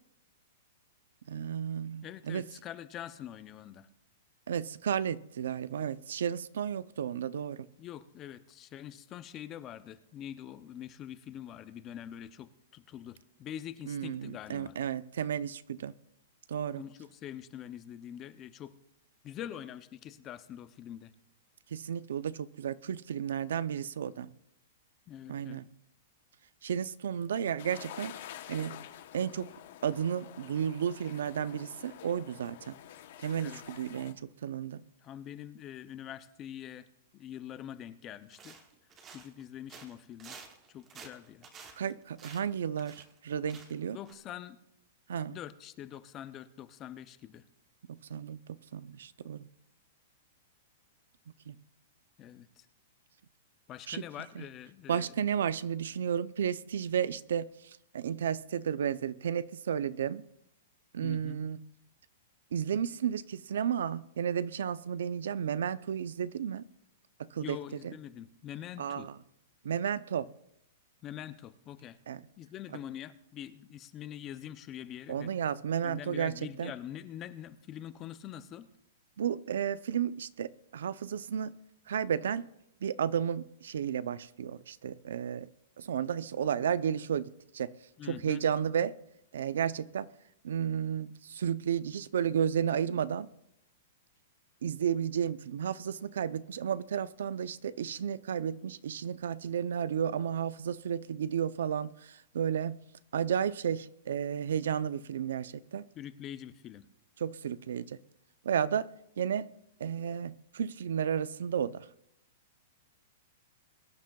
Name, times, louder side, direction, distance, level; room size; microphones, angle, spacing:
voice 1, 1.3-2.5 4.5-7.6 13.9-15.9 16.5-16.8 21.7-24.3 25.3-25.6 26.6-28.1 28.5-28.8 29.1-29.5 29.8-32.7 33.2-34.8 41.8-44.0 45.1-45.4 47.9-49.4 51.5-51.6 53.9-54.0 54.4-54.5 54.9-57.5 57.9-60.2 60.9-61.6 62.5-66.6 67.2-67.6 67.8-67.9 68.8-69.2 69.6-70.3 72.1-72.2 75.1-76.7 79.2-81.5 81.9-82.4 82.8-85.5 85.8-87.7 88.1-88.9 89.3-90.1 90.4-93.3 94.6-102.8 103.1-105.9 107.2-108.0 108.4-108.9 109.2-109.5 109.8-111.9, right 8 dB, 85° right, 0.5 m, -33 dB
voice 2, 2.0-3.9 7.8-14.8 16.7-18.7 19.2-21.1 25.1-25.6 33.4-33.6 35.0-36.9 37.1-38.6 39.1-40.4 40.7-41.5 43.9-44.6 45.2-47.4 52.2-52.7 53.7-55.1 61.0-61.4 67.4-69.1 71.0-72.0 72.4-75.3 75.8-78.7 88.0-88.4 105.9-106.9, left 10 dB, 20° left, 0.5 m, -44 dB
sound 1, 27.6-34.1, left 11 dB, 50° left, 0.8 m, -48 dB
sound 2, 38.3-39.4 39.7-43.2 43.5-43.8 44.1-44.2, right 5 dB, 20° right, 0.9 m, -51 dB
22.5 x 10.0 x 2.3 m
supercardioid pair, 170°, 0 cm